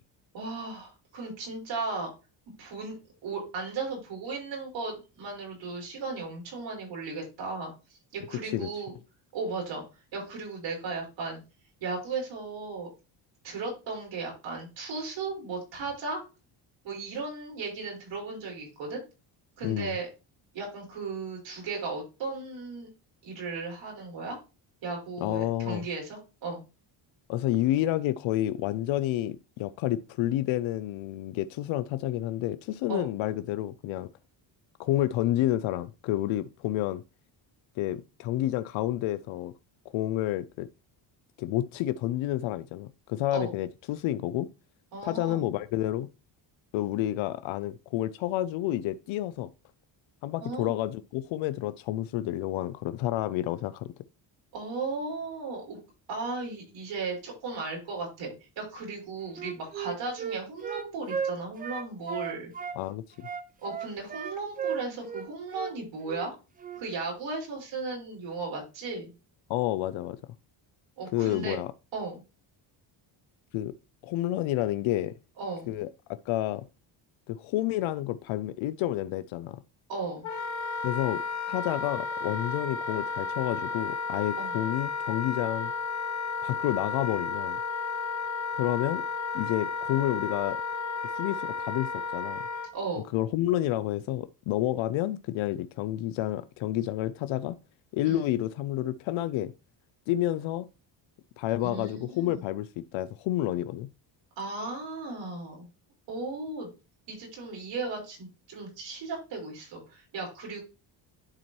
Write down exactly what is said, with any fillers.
와, 그럼 진짜 본, 오- 앉아서 보고 있는 것만으로도 시간이 엄청 많이 걸리겠다. 야, 그치, 그치. 그리고, 어, 맞아. 야, 그리고 내가 약간 야구에서 들었던 게 약간 투수? 뭐 타자? 뭐 이런 얘기는 들어본 적이 있거든? 음. 근데 약간 그 두 개가 어떤 일을 하는 거야? 야구 어, 경기에서? 어, 그래서 유일하게 거의 완전히 역할이 분리되는 게 투수랑 타자긴 한데, 어, 투수는 말 그대로 그냥 공을 던지는 사람. 그 우리 보면 이게 경기장 가운데에서 공을 그 이렇게 못 치게 던지는 사람 있잖아. 그 사람이 어, 그냥 이제 투수인 거고, 타자는 뭐 어, 말 그대로 그 우리가 아는 공을 쳐가지고 이제 뛰어서 한 바퀴 어. 돌아가지고 홈에 들어 점수를 내려고 하는 그런 사람이라고 생각하면 돼. 어, 오, 아, 이, 이제 조금 알 것 같아. 야, 그리고 우리 막 과자 중에 홈런볼 있잖아, 홈런볼. 아, 그치. 어, 근데 홈런볼에서 그 홈런이 뭐야? 그 야구에서 쓰는 용어 맞지? 어, 맞아, 맞아. 어, 그 근데, 뭐야, 어, 그 홈런이라는 게 어, 그 아까 그 홈이라는 걸 밟으면 일 점을 낸다 했잖아. 어, 그래서 타자가 완전히 공을 잘 쳐가지고 아예 어, 공이 경기장 밖으로 나가버리면 그러면 이제 공을 우리가 그 수비수가 받을 수 없잖아. 그럼 어, 그걸 홈런이라고 해서 넘어가면 그냥 이제 경기장 경기장을 타자가 일 루, 음, 이 루, 삼 루를 편하게 뛰면서 밟아가지고 홈을 음, 밟을 수 있다 해서 홈런이거든. 아, 오, 이제 좀 이해가 진, 좀 시작되고 있어. 야, 그리고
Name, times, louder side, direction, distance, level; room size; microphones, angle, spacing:
voice 1, 0.3-2.1 2.6-7.7 8.1-8.9 9.3-9.8 10.1-11.4 11.8-12.9 13.4-16.2 16.8-19.0 19.6-20.1 20.5-22.9 23.2-24.4 24.8-26.6 32.9-33.1 43.3-43.5 44.9-45.5 50.4-50.7 54.5-55.8 56.1-62.5 63.6-66.3 66.7-69.1 71.0-71.6 71.9-72.2 75.4-75.7 79.9-80.3 84.4-84.5 92.7-93.1 98.0-98.2 101.6-102.4 104.4-105.7 106.1-106.7 107.1-110.6, right 3 dB, 70° right, 4.7 m, -36 dB
voice 2, 19.6-20.0 25.2-25.8 27.3-34.1 34.8-37.0 37.8-39.5 39.9-40.7 41.4-44.5 45.0-46.1 46.7-49.5 50.2-53.9 62.8-63.0 69.5-70.2 71.1-71.7 73.5-73.7 74.0-75.1 75.7-76.7 77.3-79.6 80.8-81.2 81.5-85.7 86.4-87.6 88.6-89.0 89.3-90.6 91.2-92.4 93.1-97.6 97.9-99.5 100.1-100.7 101.4-103.9, left 14 dB, 90° left, 0.5 m, -29 dB
Wind instrument woodwind instrument, 59.3-62.8 63.2-65.3 65.5-65.7 66.0-66.3 66.6-66.8, right 7 dB, 20° right, 0.4 m, -35 dB
Wind instrument woodwind instrument 2, 80.2-92.7, left 4 dB, 40° left, 1.1 m, -33 dB
11.5 x 4.5 x 3.0 m
cardioid pair, 160°, 46 cm